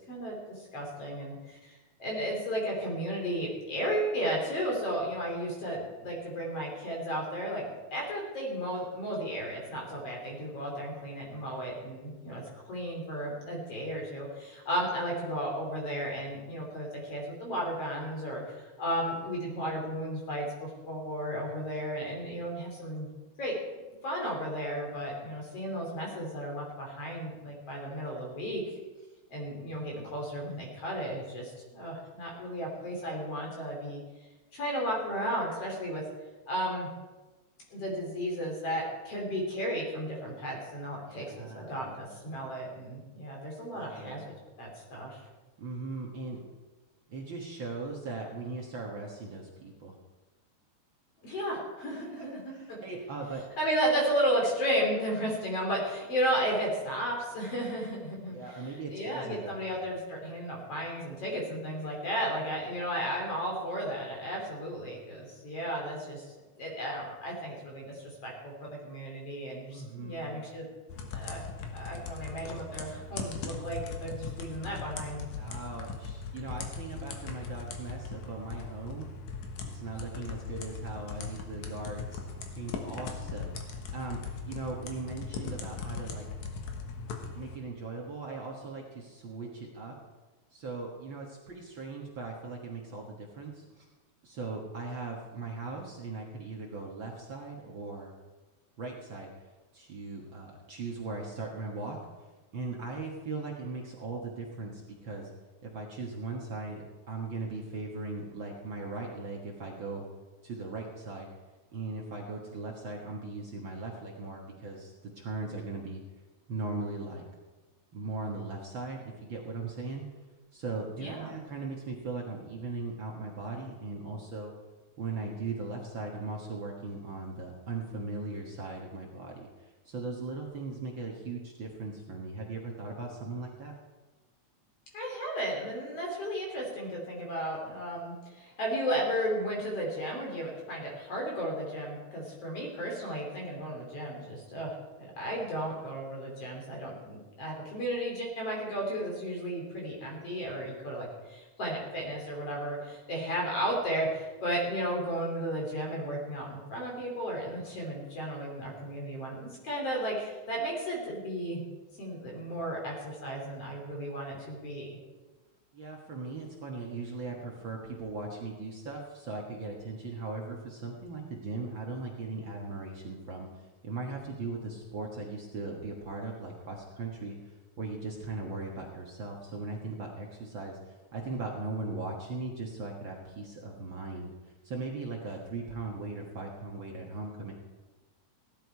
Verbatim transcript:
kinda disgusting, and and it's like a community area too, so, you know, I used to like to bring my kids out there, like, after they mow mow the area, it's not so bad, they do go out there and clean it and mow it, and, you know, it's clean for a day or two. Um, I like to go over there and, you know, play with the kids with the water guns, or, um, we did water balloons fights before over there, and, you know, and have some great fun over there, but, you know, seeing those messes that are left behind, like, by the middle of the week, and, you know, getting closer when they cut it is just, ugh, not really a place I want to be trying to walk around, especially with, um, the diseases that can be carried from different pets, and all it takes is a dog to smell it, and, yeah, there's a lot of Yeah. hazards with that stuff. It just shows that we need to start arresting those people. Yeah. Hey, uh, but I mean, that that's a little extreme, the resting 'em, but, you know, if it stops. yeah, or maybe it's Yeah, get easier. somebody out there to start handing out fines and tickets and things like that, like, I you know, I I'm all for that, absolutely, 'cause, yeah, that's just it I don't know, I think it's really disrespectful for the community, and just yeah, it Mhm. makes you uh, I can only imagine what their homes look like if they're just leaving that behind. Ouch. You know, I clean up after my dog's mess up, but my home is not looking as good as how I leave the yard clean also. Um, you know, we mentioned about how to like make it enjoyable. I also like to switch it up. So, you know, it's pretty strange, but I feel like it makes all the difference. So I have my house, and I could either go left side or right side to uh, choose where I start my walk. And I feel like it makes all the difference because if I choose one side, I'm gonna be favoring like my right leg if I go to the right side. And if I go to the left side, I'm be using my left leg more because the turns are gonna be normally like more on the left side, if you get what I'm saying. So doing Yeah. that kind of makes me feel like I'm evening out my body, and also when I do the left side, I'm also working on the unfamiliar side of my body. So those little things make a huge difference for me. Have you ever thought about something like that? I haven't, and that's really interesting to think about. Um, have you ever went to the gym, or do you find it hard to go to the gym? Because for me personally, thinking going to the gym, just ugh, I don't go to the gyms. I don't. I have a community gym I can go to that's usually pretty empty, or you go to like Planet Fitness or whatever they have out there. But you know, going to the gym and working out in front of people, or in the gym in general, in our community one, it's kind of like that makes it be seem more exercise than I really want it to be. Yeah, for me, it's funny. Usually I prefer people watching me do stuff so I could get attention. However, for something like the gym, I don't like getting admiration from. It might have to do with the sports I used to be a part of, like cross country, where you just kind of worry about yourself. So when I think about exercise, I think about no one watching me just so I could have peace of mind. So maybe like a three pound weight or five pound weight at homecoming.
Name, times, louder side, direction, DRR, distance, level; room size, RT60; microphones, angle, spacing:
voice 1, 0.1-23.1 23.4-23.5 24.0-28.8 29.3-34.0 34.5-36.0 36.5-36.9 37.7-45.2 51.2-52.4 52.7-52.8 53.6-66.3 66.6-70.7 71.1-71.4 71.7-75.3 121.0-121.3 134.9-161.6 162.0-165.0, equal, 55° left, -1 dB, 4.1 m, -34 dB
voice 2, 41.0-42.2 43.7-44.3 45.6-46.4 47.1-49.9 52.0-53.4 58.3-59.7 69.7-70.5 75.4-79.1 79.7-82.2 82.6-83.6 83.9-84.2 84.5-86.2 87.4-90.0 90.5-93.9 94.2-98.1 98.8-99.3 99.7-102.0 102.5-105.3 105.6-110.0 110.4-111.3 111.7-116.0 116.5-117.2 117.9-120.0 120.5-124.5 125.0-133.7 165.7-184.3 184.6-187.5, right 3 dB, 50° right, -1 dB, 1.9 m, -39 dB
sound 1, 70.9-87.6, left 4 dB, 80° left, 2.8 m, -39 dB
16.5 x 11.5 x 4.7 m, 1.2 s
omnidirectional pair, 3.3 m